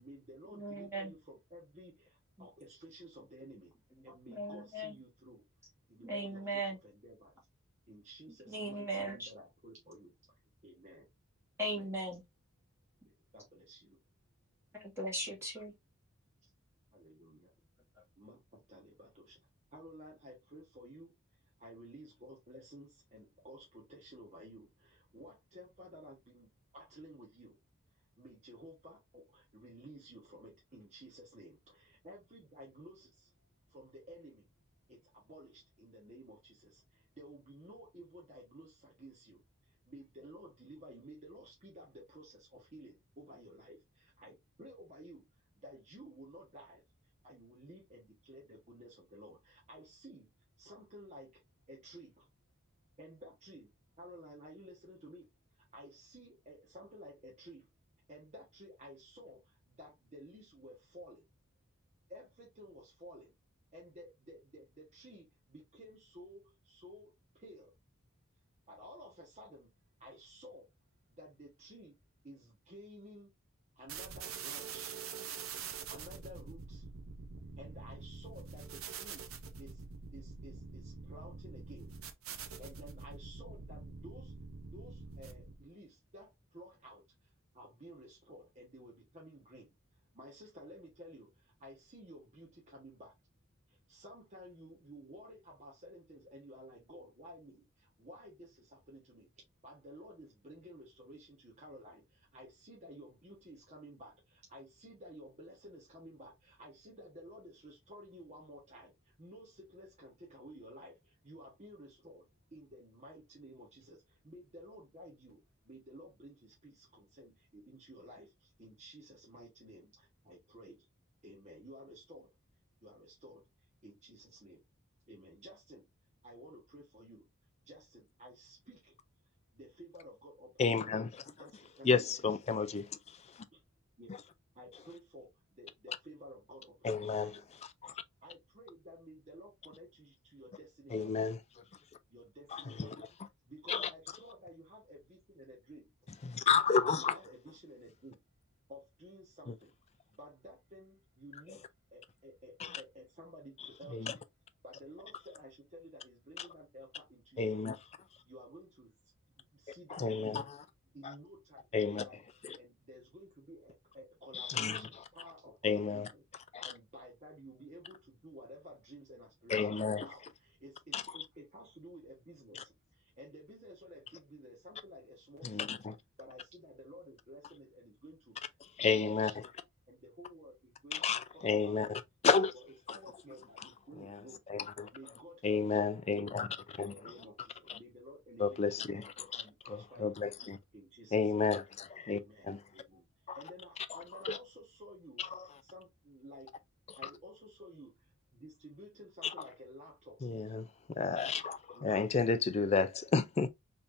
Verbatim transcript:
May the Lord deliver you from every orchestrations of the enemy, and may God see you through in the Amen. Of endeavors. In Jesus' name, I pray for you. Amen. Amen. God bless you. God bless you too. Hallelujah. Caroline, I pray for you. I release God's blessings and God's protection over you. Whatever that has been battling with you, may Jehovah release you from it in Jesus' name. Every diagnosis from the enemy, it's abolished in the name of Jesus. There will be no evil diagnosis against you. May the Lord deliver you. May the Lord speed up the process of healing over your life. I pray over you that you will not die, but you will live and declare the goodness of the Lord. I see something like a tree. And that tree, Caroline, are you listening to me? I see a, something like a tree. And that tree, I saw that the leaves were falling. Everything was falling. And the, the, the, the tree became so, so pale. But all of a sudden, I saw that the tree is gaining another branch, another root. And I saw that the tree is, is, is, is sprouting again. And then I saw that those, those uh, leaves that plucked out are being restored and they were becoming green. My sister, let me tell you, I see your beauty coming back. Sometimes you, you worry about certain things and you are like, God, why me? Why this is happening to me? But the Lord is bringing restoration to you, Caroline. I see that your beauty is coming back. I see that your blessing is coming back. I see that the Lord is restoring you one more time. No sickness can take away your life. You are being restored in the mighty name of Jesus. May the Lord guide you. May the Lord bring his peace concern into your life. In Jesus' mighty name, I pray. Amen. You are restored. You are restored. In Jesus' name. Amen. Justin, I want to pray for you. Justin, I speak the favor of God upon you. Amen. Yes, um, M O G. Yes, I pray for the, the favor of God upon Amen. You. I pray that may the Lord connect you to your destiny. Amen. Your destiny. Because I saw that you have a vision and a dream. You have a vision and a dream of doing something. But that thing, you need a, a, a, a, a somebody to help you. But the Lord said, I should tell you that he's bringing an helper into you. Amen. You are going to see that Amen. In no time. Amen. And there's going to be a, a collaboration, a power of Amen. And by that, you'll be able to do whatever dreams and aspirations. Amen. It's, it's, it, it has to do with a business. And the business is not a big business, something like a small business. But I see that the Lord is blessing it and it's going to Amen. And the whole world is going to Amen. Yes, amen. Amen. Amen. God bless you. God bless you. Amen. Amen. And then I also saw you something like I also saw you distributing something like a laptop. Yeah, uh, I intended to do that.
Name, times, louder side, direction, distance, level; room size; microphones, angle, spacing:
voice 1, 0.0-3.7 4.0-5.4 5.9-7.3 7.9-10.2 10.6-11.1 11.6-11.9 13.0-14.0 15.4-15.6 16.4-16.5 16.9-17.5 18.2-19.4 19.7-21.1 21.6-27.6 28.2-33.3 33.7-34.5 34.9-39.4 39.9-45.2 45.6-46.8 47.2-50.3 50.6-51.3 51.7-52.3 53.0-53.7 54.0-55.3 55.7-57.7 58.1-61.2 62.1-63.3 63.7-67.7 68.7-69.7 70.0-70.7 71.1-72.0 72.2-73.3 73.7-75.0 75.9-76.8 77.6-79.3 79.6-79.8 80.1-81.9 82.6-84.3 84.7-87.0 87.5-89.7 90.1-93.1 93.7-99.3 99.6-120.8 121.2-122.3 122.8-123.4 123.8-124.6 125.1-125.9 126.2-127.3 127.7-128.9 129.5-131.1 131.4-132.1 133.5-133.6 134.0-134.1 134.5-137.4 138.2-141.3 142.1-143.1 143.5-145.9 147.0-148.2 148.7-149.7 150.1-151.6 151.9-154.2 154.6-157.7 158.3-158.9 159.4-160.5 160.9-162.2 162.6-166.2 166.6-175.8 176.2-178.4 178.9-179.4 179.9-181.0 181.3-181.9 182.5-184.4 184.9-185.8 186.8-188.9 189.4-190.1 190.7-191.5 192.1-193.1 193.4-195.2 195.6-196.5 197.0-197.9 198.3-200.5 201.7-202.3, equal, 35° right, 1.3 m, -54 dB
voice 2, 0.5-1.1 4.3-4.9 6.0-6.8 8.5-9.3 11.6-12.2 14.7-15.7, right 1 dB, 15° right, 2.2 m, -38 dB
sound 1, 73.9-85.7, right 5 dB, 85° right, 0.7 m, -46 dB
voice 3, 130.6-131.1 131.9-132.9 136.8-137.3 137.8-137.9 140.9-141.4 142.5-143.1 143.7-143.9 146.2-147.1 152.6-152.8 153.9-154.1 157.4-157.8 160.0-160.4 161.0-161.1 161.7-162.0 162.4-162.6 164.3-164.8 165.6-166.1 166.5-166.7 169.5-170.1 170.9-171.0 175.4-176.0 178.8-179.3 180.9-182.5 182.9-183.0 184.0-184.2 184.5-184.9 185.4-186.9 187.7-187.8 188.4-190.6 191.1-192.2 192.5-192.6 193.3-193.4 194.2-194.4 197.0-197.1 200.2-203.5, left 5 dB, 30° left, 0.4 m, -32 dB
4.2 x 3.4 x 2.5 m
head